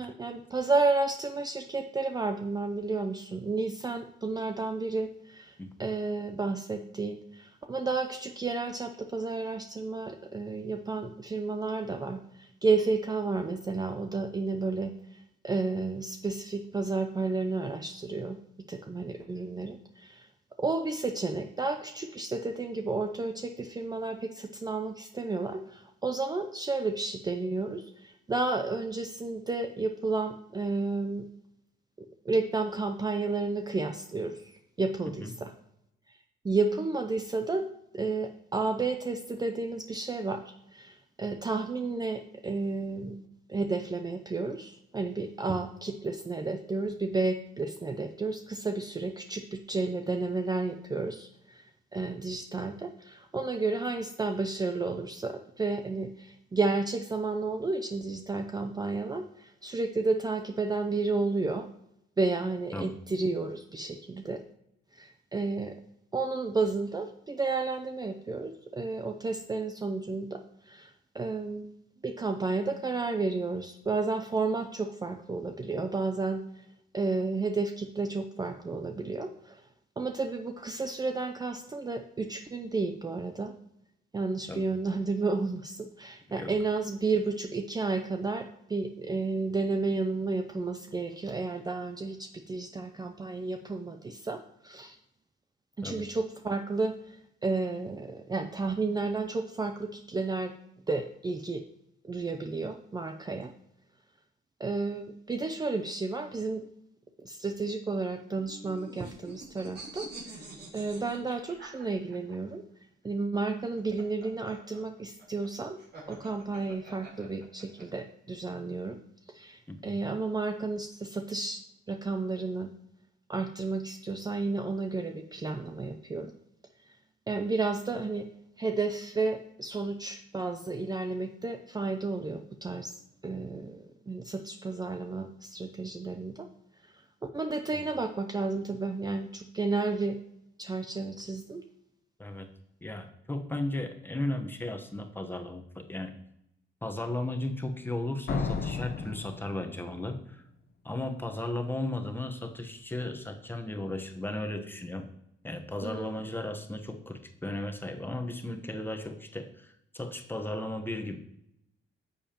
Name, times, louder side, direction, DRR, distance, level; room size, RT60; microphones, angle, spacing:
voice 1, 0.0-18.4 18.7-20.3 20.6-31.2 32.3-35.5 36.4-37.7 37.9-43.2 43.5-51.7 51.9-61.7 62.2-64.4 64.9-65.7 66.1-71.7 72.0-76.4 76.9-79.6 80.0-83.5 84.1-95.0 95.8-97.2 97.4-100.5 100.9-101.6 102.1-103.5 104.6-106.6 107.2-112.6 113.0-115.8 116.1-119.0 119.3-122.7 123.3-126.3 127.3-128.3 128.6-136.5 137.2-140.2 140.6-141.6 155.8-156.1, right 3 dB, 20° right, 6 dB, 0.5 m, -32 dB
voice 2, 5.6-5.9 35.2-35.3 62.7-62.9 84.5-84.6 86.3-86.5 95.8-96.1 119.7-119.9 142.2-142.5 142.8-146.1 146.8-150.4 150.8-155.0 155.4-161.2, left 1 dB, 10° left, 5 dB, 1.1 m, -35 dB
sound 1, 108.3-112.3 113.6-117.8, right 2 dB, 55° right, 3.7 m, -46 dB
Slam, 148.3-150.2, left 5 dB, 50° left, 0.8 m, -34 dB
10.0 x 7.1 x 2.9 m, 0.79 s
cardioid pair, 90°, 20 cm